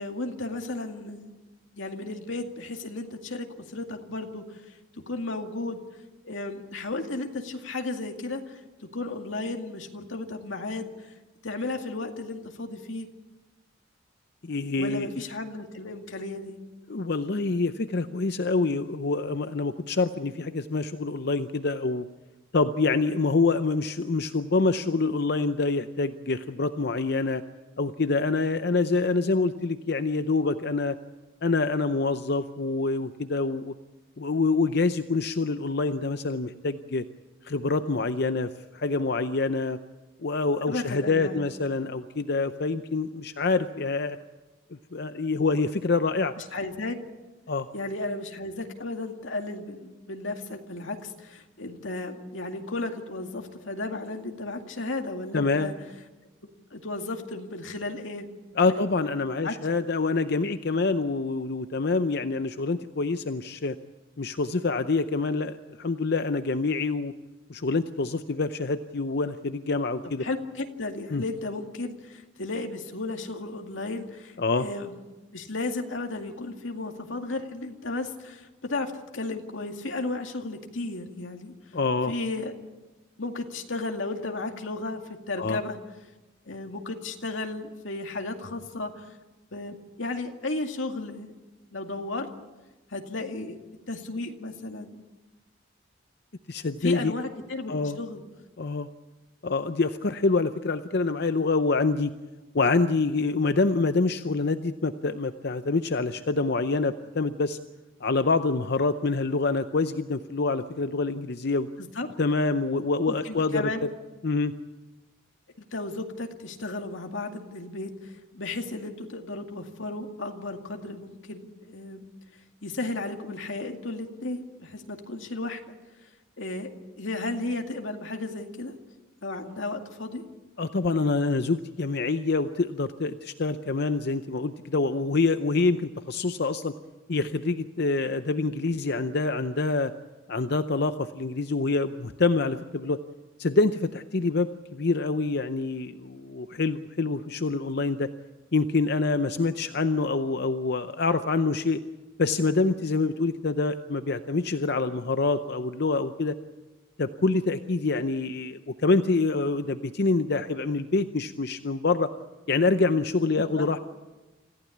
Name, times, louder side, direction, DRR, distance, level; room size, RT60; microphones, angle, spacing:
voice 1, 0.0-1.3 1.7-4.6 4.9-5.8 6.2-11.1 11.4-13.1 14.8-16.6 40.7-41.5 46.5-47.0 47.7-55.7 56.7-58.3 58.6-58.9 59.4-59.6 70.2-75.0 75.3-81.8 82.1-82.5 83.2-85.8 86.5-89.2 89.5-91.3 91.7-92.3 92.9-93.6 93.9-95.0 96.8-98.2 111.8-112.1 113.1-113.8 115.6-122.1 122.6-125.8 126.4-126.7 127.0-128.7 129.2-130.2 163.3-163.7, left 2 dB, 75° left, 4 dB, 2.2 m, -34 dB
voice 2, 14.4-15.1 16.9-22.1 22.5-27.4 27.8-31.0 31.4-33.7 34.2-37.1 37.4-39.8 40.2-44.2 44.9-46.3 47.5-47.7 55.3-55.7 58.6-63.8 64.2-67.1 67.5-70.2 71.1-71.2 74.4-74.7 81.7-82.1 85.4-85.6 96.5-97.1 97.7-98.0 98.6-98.9 99.4-102.1 102.5-107.6 108.0-111.7 112.2-113.9 114.2-114.5 130.6-136.7 137.1-139.9 140.3-143.0 143.4-148.1 148.5-151.8 152.2-156.4 157.0-162.1 162.5-163.8, left 3 dB, 55° left, 10 dB, 0.6 m, -26 dB
26.5 x 15.0 x 8.5 m, 1.2 s
head